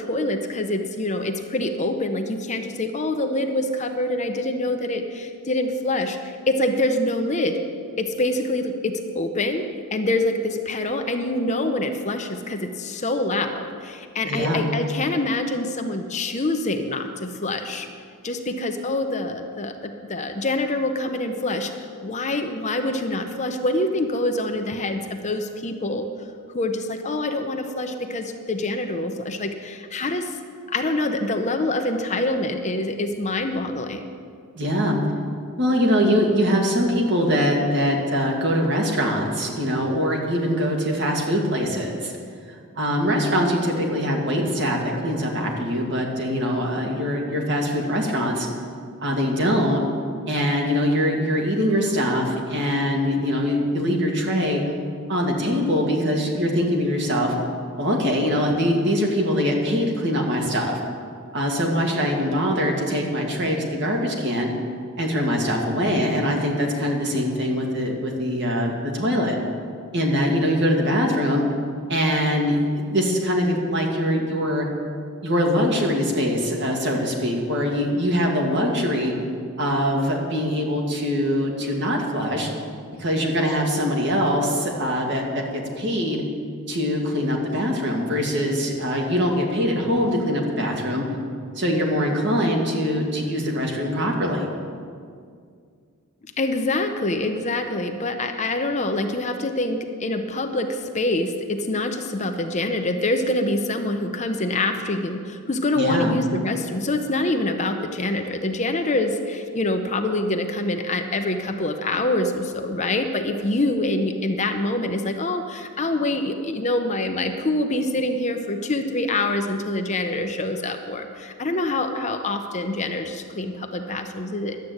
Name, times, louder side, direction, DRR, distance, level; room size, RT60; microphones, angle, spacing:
voice 1, 0.0-7.6 8.0-17.9 18.2-26.1 26.5-30.4 30.7-34.1 96.4-124.6, left 2 dB, 30° left, 6 dB, 0.7 m, -25 dB
voice 2, 14.2-14.6 34.5-35.0 35.6-42.1 42.5-48.5 49.0-49.8 50.3-54.6 55.1-57.3 57.8-60.8 61.3-64.5 65.0-69.4 69.9-71.4 71.9-74.7 75.2-79.1 79.6-82.5 83.0-86.2 86.7-91.0 91.6-94.5 105.8-106.2, equal, 55° right, 0 dB, 2.1 m, -23 dB
11.5 x 8.5 x 7.9 m, 2.2 s
head